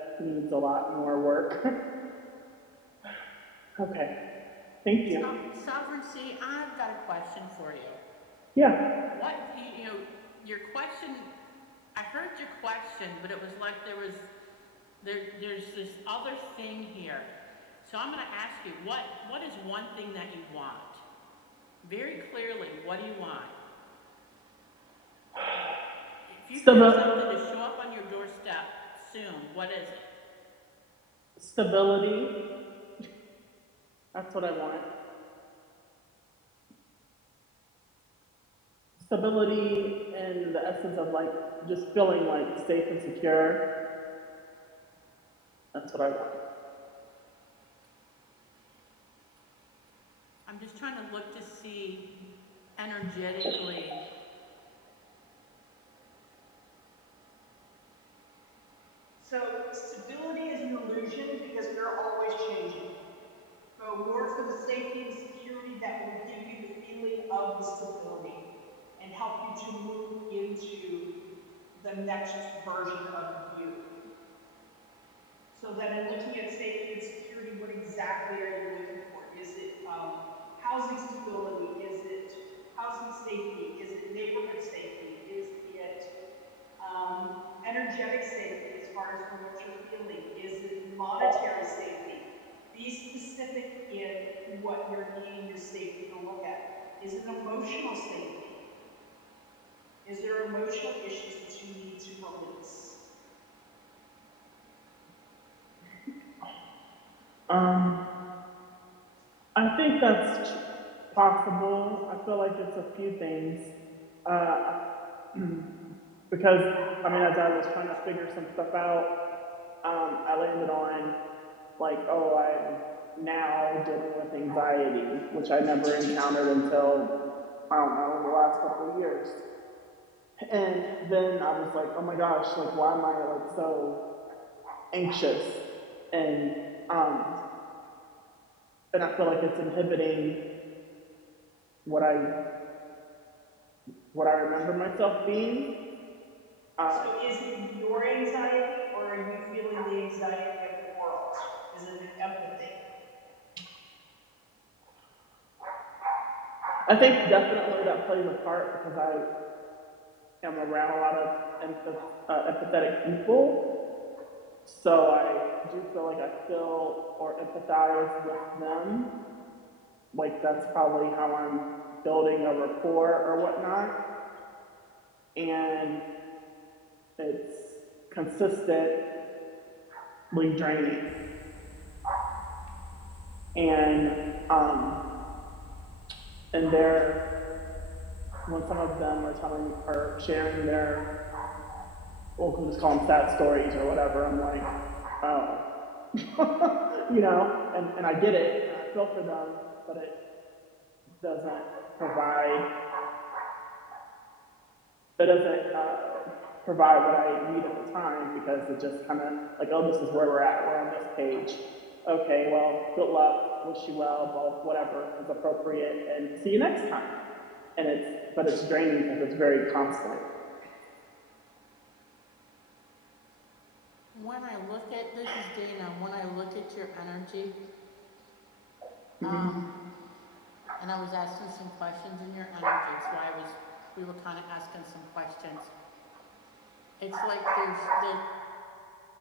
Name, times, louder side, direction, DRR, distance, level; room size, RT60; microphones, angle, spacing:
voice 1, 0.2-1.7 3.0-3.3 3.7-4.1 4.9-5.2 8.6-8.8 25.3-25.9 26.7-27.0 31.4-32.3 34.1-34.8 39.1-41.3 41.6-43.6 45.9-46.3 52.2-52.3 53.4-54.1 91.2-91.3 105.9-106.0 106.4-106.6 107.5-108.0 109.6-110.2 110.4-110.6 111.1-113.6 114.2-114.8 115.3-116.0 116.3-119.1 119.8-121.1 121.8-122.8 123.2-127.1 127.7-129.2 130.4-134.0 134.3-135.4 136.1-136.5 136.9-137.3 138.9-140.4 141.9-142.4 144.1-145.7 146.8-147.1 149.7-149.9 151.3-151.5 155.6-156.3 156.6-159.2 160.4-163.5 164.8-165.4 165.7-169.0 170.1-171.6 172.0-173.9 175.4-176.0 177.2-177.4 178.1-178.9 179.9-181.0 182.0-182.3 183.5-184.2 184.5-185.0 186.5-187.2 188.3-191.9 192.4-195.6 196.1-199.6 199.9-200.1 201.2-203.6 203.9-204.1 205.2-209.3 209.6-211.6 212.0-213.3 213.6-215.1 215.4-217.1 217.8-218.0 218.4-220.2 225.2-225.5 228.8-228.9 229.2-229.5 230.6-230.8 232.6-233.1 237.1-238.1, right 2 dB, 10° right, 3 dB, 0.4 m, -27 dB
voice 2, 5.2-8.0 9.2-10.1 10.4-11.3 11.9-14.2 15.0-17.3 17.9-21.0 21.8-23.5 26.2-28.7 29.0-30.0 50.5-52.0 52.8-54.0 224.1-227.6 229.2-229.7 230.8-233.5 234.0-235.7 237.0-238.2, left 4 dB, 40° left, 5 dB, 0.5 m, -38 dB
voice 3, 59.2-62.8 63.8-68.4 69.0-71.1 71.8-73.8 75.6-80.2 80.6-82.4 82.7-85.9 86.8-87.3 87.6-92.2 92.7-96.6 97.0-98.5 100.0-102.9 125.8-126.3 147.0-152.7, right 2 dB, 65° right, -2 dB, 1.5 m, -35 dB
sound 1, 181.1-195.0, left 2 dB, 15° left, 1.1 m, -43 dB
10.0 x 4.1 x 5.0 m, 2.7 s
wide cardioid pair, 100°, 37 cm